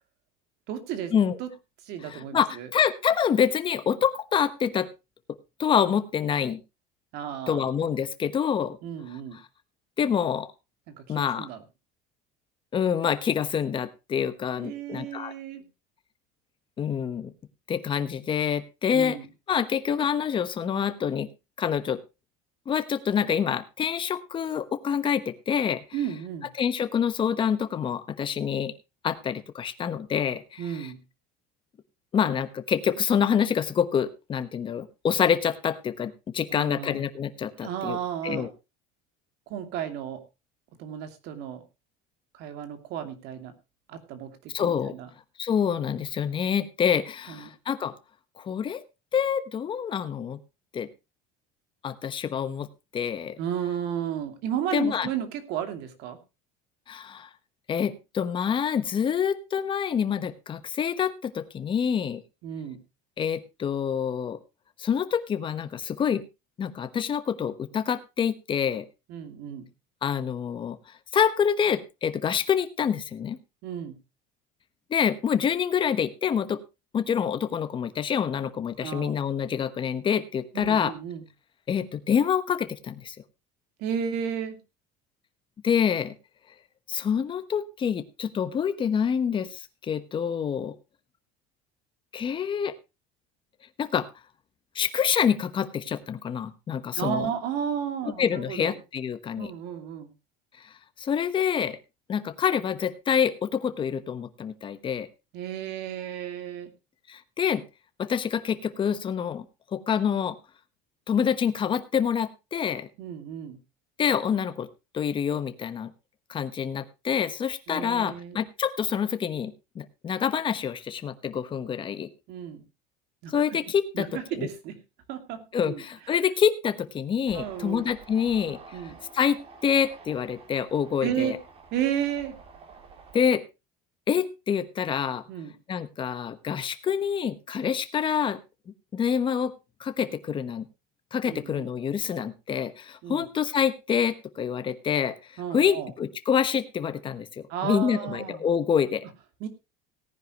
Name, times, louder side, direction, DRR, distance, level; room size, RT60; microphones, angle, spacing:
voice 1, 0.7-1.1 1.4-1.5 1.8-2.7 7.1-7.7 8.8-9.4 10.9-11.6 14.6-15.6 18.9-19.3 25.9-26.5 30.6-31.0 36.5-37.0 37.6-38.5 39.5-40.2 40.8-41.6 42.3-43.5 43.9-45.1 47.3-47.5 53.4-56.2 62.4-62.8 69.1-69.7 73.6-74.0 78.8-79.1 80.5-81.2 83.8-84.6 97.0-98.8 99.4-100.1 105.3-106.7 113.0-113.6 117.7-118.4 122.3-122.6 123.2-123.6 123.9-124.8 125.1-125.8 127.3-127.8 128.7-129.0 131.0-131.4 131.7-132.4 135.3-135.6 141.3-141.6 143.0-143.3 145.4-145.9 147.5-148.4 149.4-149.5, right 9 dB, 60° right, 8 dB, 2.7 m, -33 dB
voice 2, 2.0-4.9 5.6-6.6 7.5-8.8 10.0-10.5 11.1-11.5 12.7-15.3 16.8-17.3 17.7-19.2 19.5-21.3 21.6-22.0 22.7-25.8 26.6-28.7 29.0-30.9 32.1-38.0 38.2-38.5 44.5-44.9 45.4-47.9 48.4-48.8 49.1-50.4 50.7-50.9 51.8-52.7 52.9-53.4 54.7-55.1 56.9-57.3 57.7-62.2 63.2-64.4 64.8-66.2 66.6-68.8 70.0-70.8 71.1-73.4 74.9-76.6 76.9-80.9 81.7-83.1 85.6-86.1 86.9-90.7 92.1-92.7 93.8-94.1 94.7-97.3 98.2-99.5 101.0-101.8 102.1-105.1 107.1-107.6 108.0-109.4 109.7-110.4 111.1-112.9 114.0-114.7 114.9-115.9 116.3-122.1 123.3-124.1 124.4-124.5 125.5-128.6 129.1-129.4 129.6-131.4 133.1-133.4 134.1-135.2 135.7-138.4 138.9-139.5 139.8-140.7 141.1-145.2 145.5-149.0, left 8 dB, 25° left, 11 dB, 1.2 m, -26 dB
sound 1, 127.3-133.2, right 4 dB, 30° right, 3.1 m, -49 dB
18.0 x 10.5 x 3.1 m, 0.26 s
cardioid pair, 145°, 19 cm